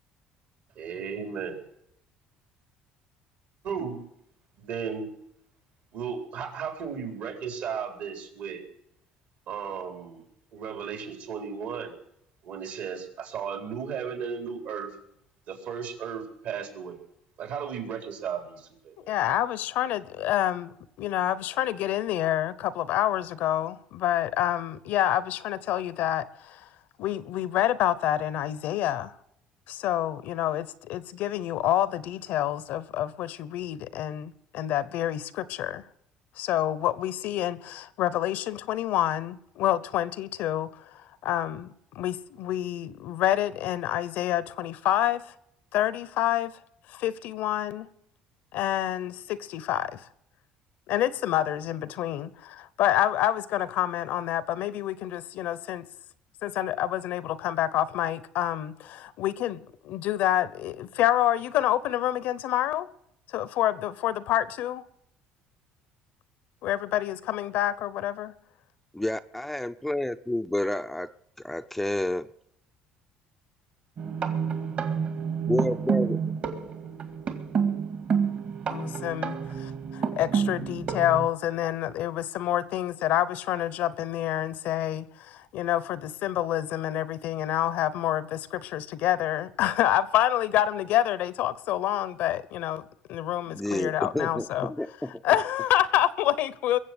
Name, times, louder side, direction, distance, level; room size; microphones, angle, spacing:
voice 1, 0.8-1.6 3.6-4.0 4.6-5.1 5.9-8.6 9.5-10.2 10.5-11.9 12.4-14.9 15.5-17.0 17.4-19.0, right 6 dB, 70° right, 4.2 m, -35 dB
voice 2, 19.1-26.6 27.0-29.1 29.7-35.8 36.4-45.2 45.7-46.5 46.9-47.9 48.5-50.0 50.9-55.8 56.4-62.9 63.3-64.8 66.6-68.3 78.7-92.8 93.1-94.7 95.2-96.8, left 12 dB, 70° left, 0.9 m, -27 dB
voice 3, 68.9-71.1 71.4-72.3 75.4-76.5 93.5-95.2, left 1 dB, 5° left, 0.6 m, -30 dB
sound 1, 74.0-81.3, right 6 dB, 45° right, 2.0 m, -29 dB
22.0 x 7.6 x 7.9 m
cardioid pair, 110°, 3 cm